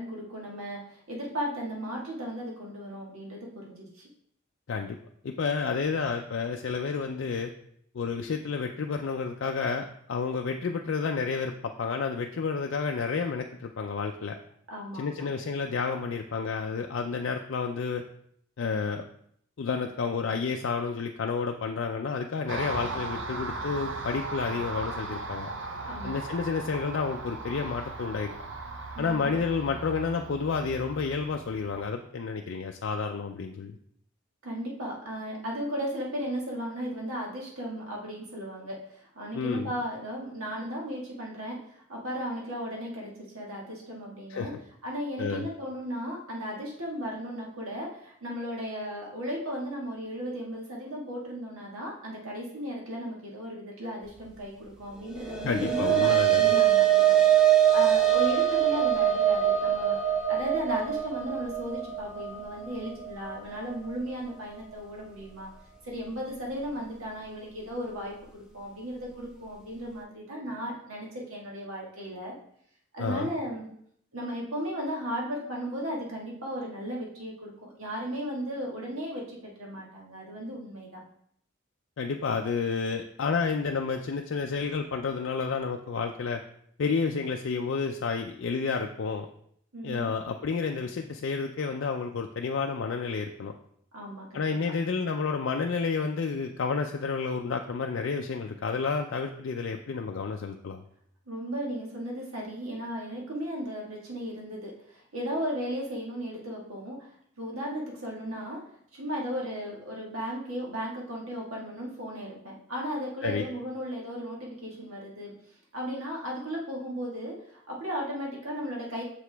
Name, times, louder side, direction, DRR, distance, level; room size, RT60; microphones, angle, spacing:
voice 1, 0.0-4.0 14.7-15.3 25.8-26.2 28.9-29.3 34.4-44.5 44.8-57.2 57.7-65.5 65.8-72.3 72.9-73.7 74.1-81.0 89.7-90.1 93.9-94.5 101.3-108.6 108.9-115.3 115.7-119.0, equal, 85° right, -2 dB, 1.6 m, -36 dB
voice 2, 5.2-7.5 7.9-14.3 14.9-18.0 18.6-19.0 19.6-25.5 26.0-28.3 29.0-33.8 39.3-39.7 44.3-44.5 45.2-45.5 55.4-56.5 73.0-73.3 82.0-86.4 86.8-89.3 89.8-93.5 94.3-100.8 113.2-113.5, left 5 dB, 60° left, 3 dB, 0.4 m, -30 dB
Car passing by, 22.5-31.9, right 3 dB, 60° right, 0.7 m, -38 dB
sound 1, 55.1-63.7, right 11 dB, 5° right, 0.7 m, -23 dB
6.8 x 4.8 x 3.4 m, 0.68 s
head